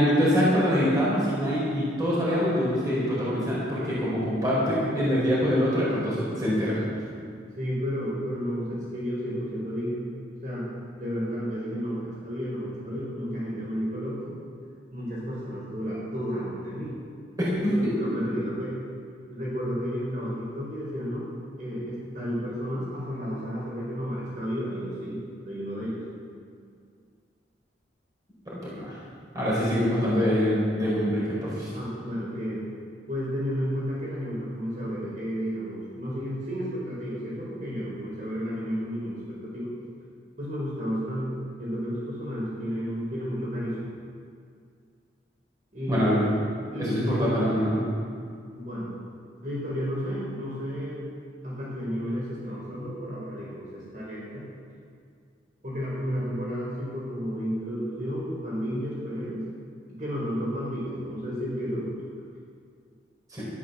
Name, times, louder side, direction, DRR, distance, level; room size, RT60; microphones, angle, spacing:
voice 1, 0.0-6.8 17.4-17.7 28.5-29.0 29.3-31.7 45.9-46.2 46.8-47.9 63.3-63.4, equal, 20° right, -7 dB, 4.6 m, -24 dB
voice 2, 7.2-10.0 10.4-10.7 10.9-14.3 14.9-17.0 17.5-18.8 19.3-21.2 21.6-26.0 31.7-32.6 33.1-39.7 40.4-43.9 45.7-46.1 46.7-47.6 48.5-48.9 49.4-51.0 51.4-54.4 55.6-59.5 59.9-61.9, equal, 45° right, -6 dB, 4.7 m, -32 dB
14.0 x 12.5 x 7.0 m, 2.2 s
head